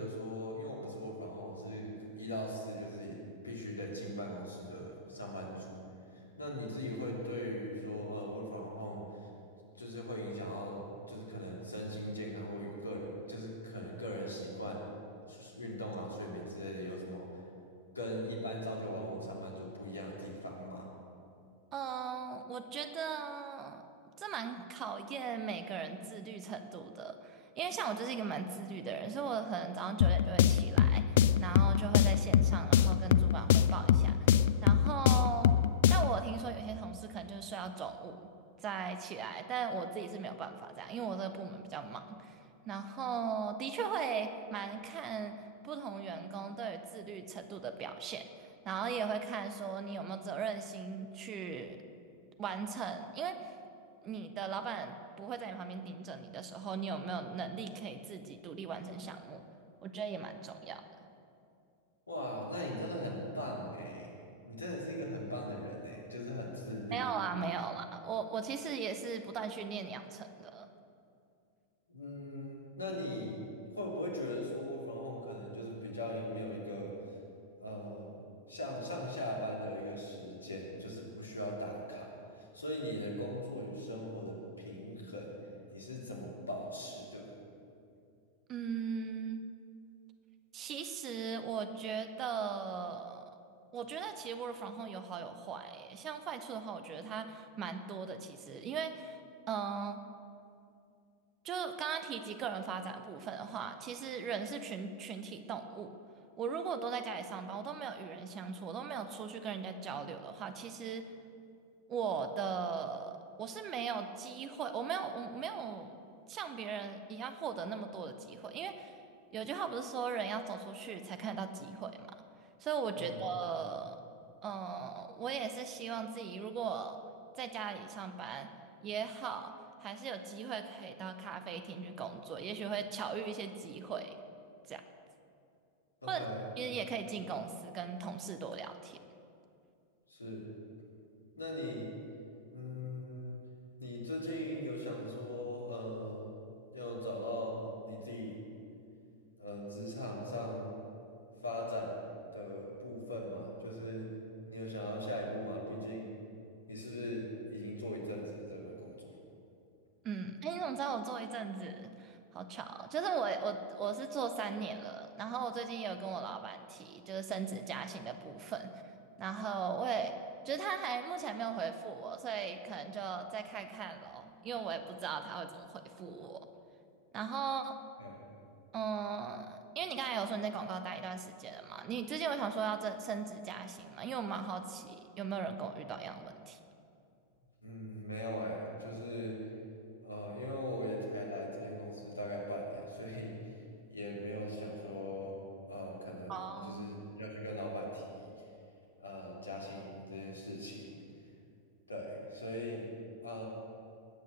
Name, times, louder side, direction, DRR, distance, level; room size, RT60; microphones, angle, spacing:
voice 1, 0.0-5.7 6.1-9.3 9.8-14.8 15.3-17.4 17.9-20.9 62.1-64.1 64.4-67.1 71.9-73.4 73.7-76.9 77.6-78.2 78.5-85.3 85.7-87.3 123.0-123.2 136.0-136.4 140.1-140.5 141.4-141.9 142.5-143.4 143.8-146.3 146.7-148.4 149.4-150.8 151.4-152.0 152.3-154.1 154.5-156.1 156.7-159.2 178.0-178.2 187.6-189.4 190.0-193.6 193.9-195.4 195.7-198.4 199.0-201.0 201.9-202.8 203.2-203.4, equal, 80° left, -1 dB, 3.1 m, -40 dB
voice 2, 21.7-23.9 24.2-35.5 35.9-38.2 38.6-45.4 45.6-51.8 52.4-53.6 54.0-59.4 59.8-60.8 66.9-70.7 88.5-89.5 90.5-93.3 93.7-99.2 99.5-100.0 101.4-105.9 106.4-111.1 111.9-115.9 116.3-118.9 119.3-122.1 122.6-124.0 124.4-127.0 127.4-128.5 128.8-129.5 129.8-134.2 134.7-134.8 136.1-136.3 136.6-139.0 160.0-168.7 169.2-170.1 170.4-176.5 177.1-177.8 178.7-186.6 196.3-196.8, right 6 dB, 30° right, 9 dB, 1.2 m, -39 dB
sound 1, 30.0-36.2, left 10 dB, 55° left, 0.4 m, -26 dB
20.0 x 9.5 x 6.6 m, 2.5 s
figure-of-eight pair, 90°, 0 cm